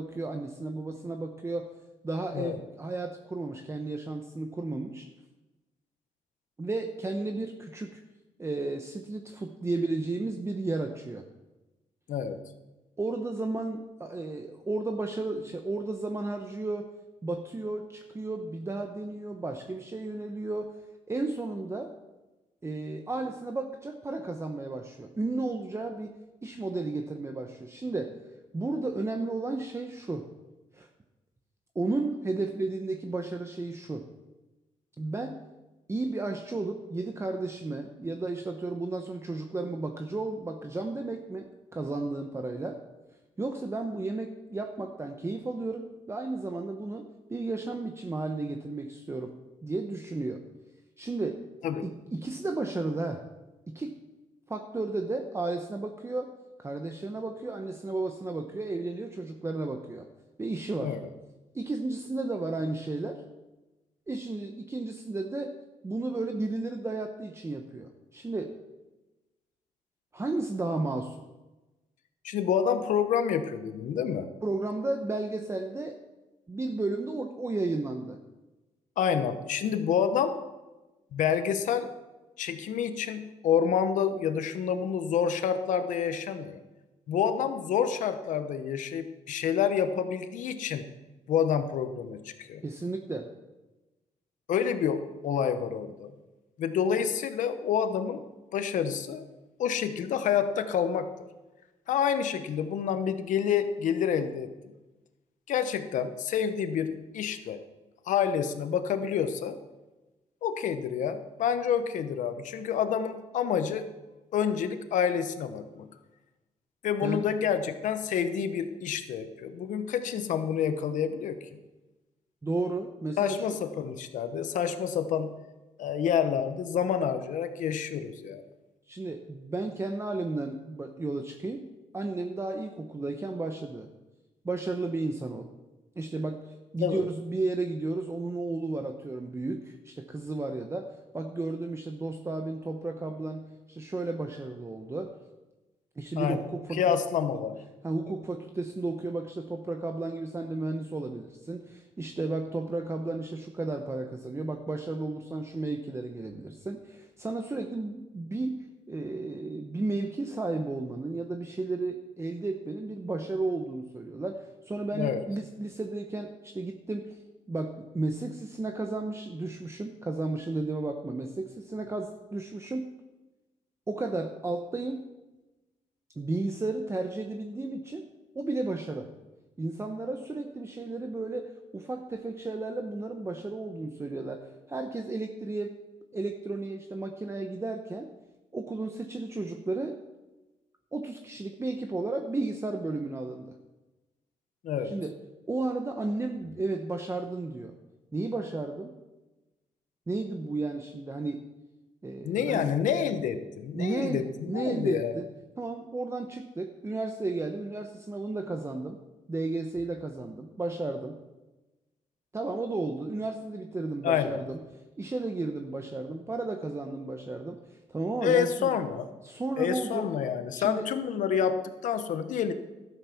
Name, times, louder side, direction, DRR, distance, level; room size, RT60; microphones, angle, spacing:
voice 1, 0.0-1.7 2.0-5.1 6.6-8.0 8.4-11.3 13.0-16.9 17.2-20.7 21.1-21.9 22.6-26.1 26.4-28.2 28.5-30.3 30.7-30.9 31.7-34.0 35.0-35.4 35.9-42.8 43.4-49.4 49.6-50.4 51.0-51.4 51.8-53.2 53.7-54.0 54.5-56.3 56.6-60.1 60.4-60.9 61.5-63.2 64.1-65.5 65.8-68.5 70.1-71.2 74.4-76.0 76.5-78.2 92.6-93.3 117.0-117.2 122.4-123.6 128.9-131.6 131.9-133.9 134.4-135.5 136.0-145.1 146.0-146.8 147.8-158.6 158.9-167.2 167.5-172.9 173.9-175.0 176.2-178.1 178.3-179.1 179.6-185.7 186.1-188.1 188.5-190.0 190.9-193.6 194.8-195.1 195.5-197.8 198.1-198.9 200.1-201.5 202.0-202.7 203.7-205.3 205.6-209.0 209.3-211.2 212.3-214.6 215.0-218.7 219.2-220.1 220.5-220.9, right 2 dB, 20° right, 5 dB, 0.8 m, -33 dB
voice 2, 72.2-74.3 79.0-80.4 81.1-81.9 82.4-86.6 87.1-90.8 91.3-92.6 94.5-96.1 96.6-98.2 98.5-99.2 99.6-101.1 101.9-104.7 105.5-107.6 108.1-109.6 110.4-113.9 114.3-115.9 116.8-121.6 123.2-125.3 125.8-128.4 136.8-137.1 146.2-146.4 146.7-147.5 164.9-165.2 194.6-194.9 202.2-205.1 214.0-214.4 218.2-219.1 219.6-222.5, left 8 dB, 85° left, 9 dB, 1.0 m, -28 dB
12.5 x 7.3 x 5.8 m, 1.1 s
cardioid pair, 110°, 13 cm